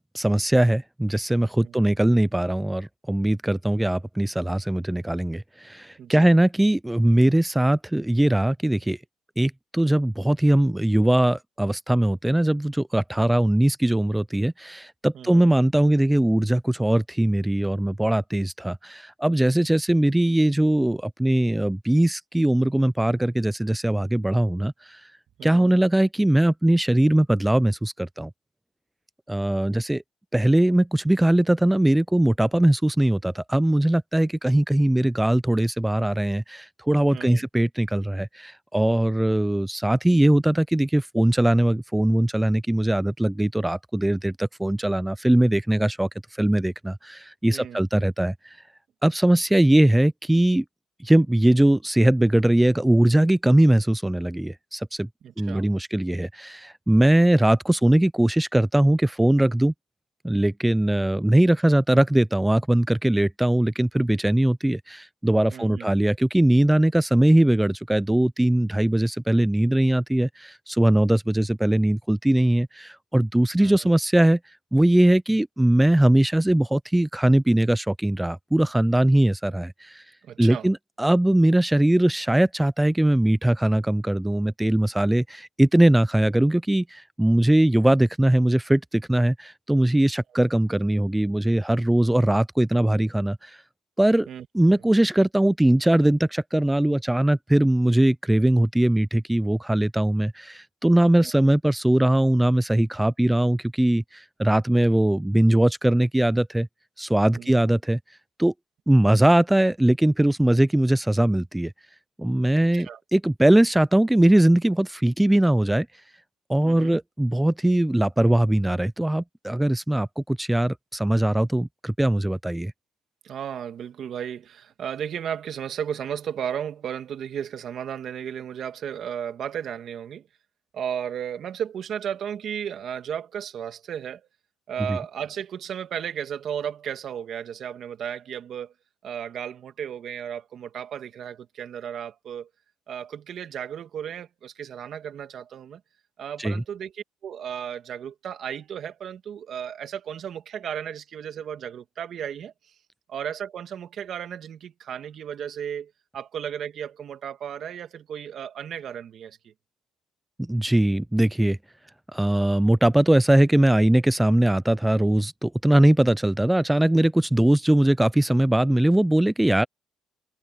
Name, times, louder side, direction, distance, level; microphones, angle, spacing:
voice 1, 0.1-9.0 9.4-25.1 25.4-28.3 29.3-30.0 30.3-46.1 46.4-48.6 49.0-50.6 51.0-55.1 55.4-59.7 60.2-74.4 74.7-80.0 80.4-93.6 94.0-94.3 94.5-106.7 107.0-108.0 108.4-108.5 108.9-111.7 112.2-115.9 116.5-122.7 134.9-135.0 146.4-146.6 160.5-161.6 162.1-169.7, right 1 dB, 10° right, 0.3 m, -21 dB
voice 2, 15.1-15.6 25.4-25.8 37.1-37.4 47.5-47.8 55.2-55.7 65.5-65.9 73.6-73.9 80.2-80.7 94.3-94.5 101.2-101.3 107.4-107.6 112.6-113.0 116.6-117.0 123.2-130.3 130.7-134.3 134.7-138.7 139.0-142.5 142.9-145.8 146.2-152.5 153.1-159.5, right 9 dB, 65° right, 2.3 m, -34 dB
cardioid pair, 90°, 0 cm